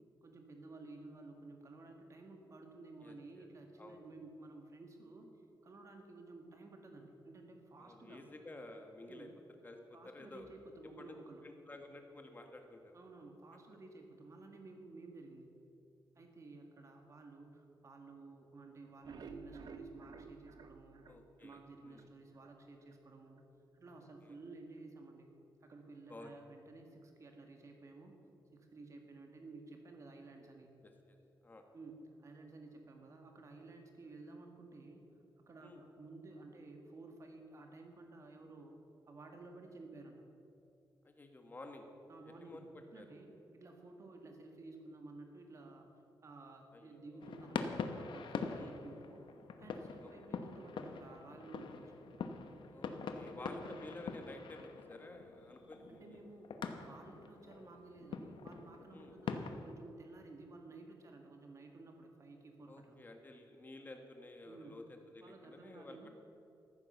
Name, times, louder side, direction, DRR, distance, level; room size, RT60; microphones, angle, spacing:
voice 1, 0.2-5.3 5.6-8.2 9.1-9.3 9.9-11.5 12.9-15.5 16.2-21.0 21.4-23.4 23.7-25.3 25.6-28.2 28.5-30.7 31.7-35.1 35.5-38.8 39.1-40.3 42.1-45.9 46.2-49.2 49.6-51.9 53.1-53.8 55.9-63.0 64.4-64.8 65.2-66.1, right 3 dB, 40° right, 3 dB, 1.8 m, -54 dB
voice 2, 3.0-3.5 3.8-4.0 7.8-9.3 9.6-10.5 11.0-11.1 11.4-12.9 21.1-22.1 24.2-24.4 26.1-26.4 30.8-30.9 31.4-31.6 35.6-35.8 41.0-41.9 42.4-43.1 46.7-47.2 48.6-48.7 50.0-50.1 52.6-56.2 58.9-59.1 62.7-66.1, left 2 dB, 25° left, 4 dB, 1.4 m, -52 dB
sound 1, 18.8-22.1 22.4-22.5 22.9-23.0 23.4-23.5, right 5 dB, 60° right, 0.8 m, -52 dB
sound 2, 47.2-59.7, left 5 dB, 85° left, 1.0 m, -44 dB
14.0 x 9.7 x 7.0 m, 2.7 s
wide cardioid pair, 165°, 8 cm